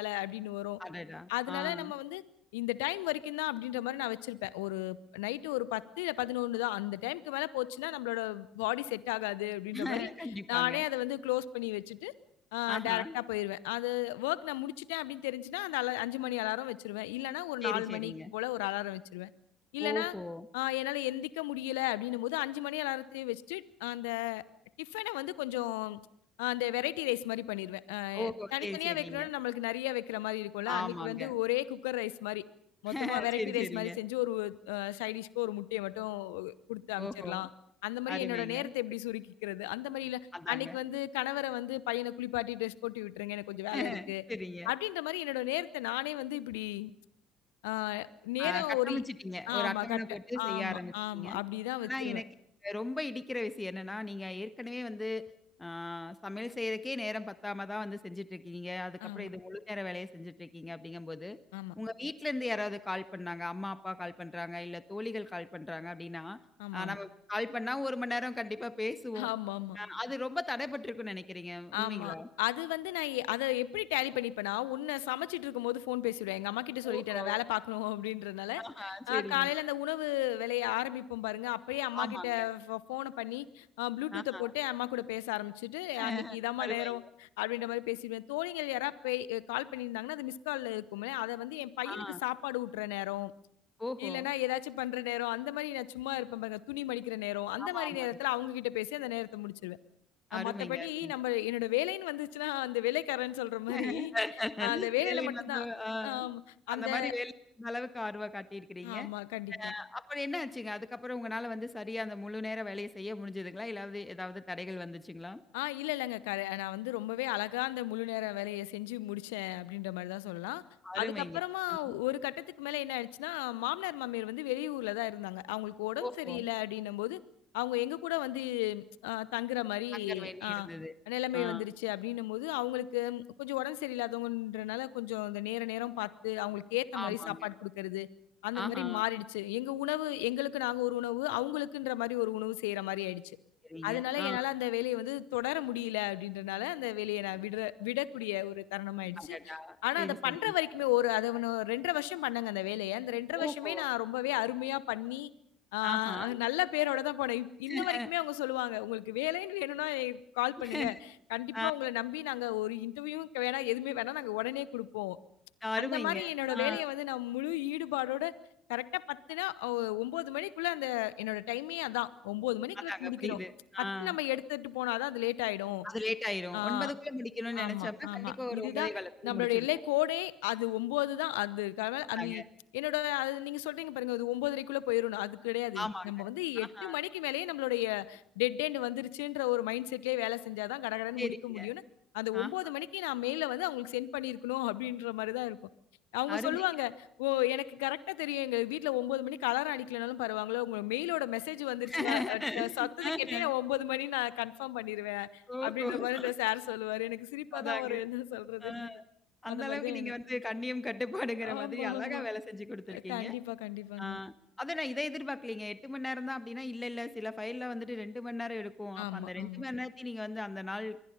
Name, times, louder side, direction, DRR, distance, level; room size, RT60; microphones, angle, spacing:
voice 1, 0.0-0.8 1.3-2.2 2.5-10.1 10.5-12.1 12.5-19.3 19.7-20.1 20.5-24.4 24.8-26.0 26.4-32.4 32.8-37.5 37.8-44.2 44.7-46.9 47.6-49.0 49.5-50.0 50.4-52.2 59.0-59.3 61.5-61.7 66.6-67.0 69.2-69.8 71.7-87.0 87.4-93.3 94.0-99.8 100.3-104.1 104.6-105.7 106.0-106.4 106.7-107.1 108.8-109.7 115.5-120.6 120.9-127.2 127.5-130.7 131.1-138.1 138.4-143.2 143.8-149.5 149.8-155.3 155.7-160.9 161.3-165.2 165.8-168.3 168.7-173.4 173.8-175.9 176.5-176.9 177.6-178.9 179.2-182.4 182.7-191.8 192.1-195.6 196.1-196.9 197.2-208.9 209.5-210.1 211.4-212.2 212.9-214.2 219.0-219.6, left 18 dB, 75° left, 20 dB, 0.9 m, -34 dB
voice 2, 0.8-1.9 9.7-10.8 12.7-13.1 17.6-18.3 19.8-20.5 28.1-29.3 30.6-31.4 32.9-34.0 37.0-37.5 38.1-38.7 40.3-40.8 43.7-44.7 48.4-51.4 51.8-52.2 52.6-55.3 55.6-61.4 61.7-66.4 66.7-69.3 69.7-72.3 76.8-77.4 78.6-79.5 81.9-82.5 84.1-84.5 85.9-87.1 91.8-92.2 93.8-94.3 97.6-98.1 100.3-101.2 103.7-106.3 106.7-107.3 107.6-109.1 109.5-115.4 120.8-121.4 121.7-121.9 126.0-126.5 129.9-130.9 131.3-131.7 136.9-137.5 138.5-139.0 143.6-144.4 149.2-150.5 153.3-153.9 155.8-156.4 157.7-158.1 160.6-161.0 161.5-161.7 165.6-166.9 172.9-174.2 175.8-179.8 182.1-182.4 185.7-186.3 186.6-187.0 191.2-191.7 192.3-192.7 196.3-196.7 201.8-203.5 205.5-206.3 207.5-208.1 208.6-209.0 209.4-213.4 214.0-221.0, left 2 dB, 15° left, 14 dB, 1.5 m, -38 dB
27.0 x 23.5 x 5.5 m, 0.69 s
hypercardioid pair, 55°, 0 cm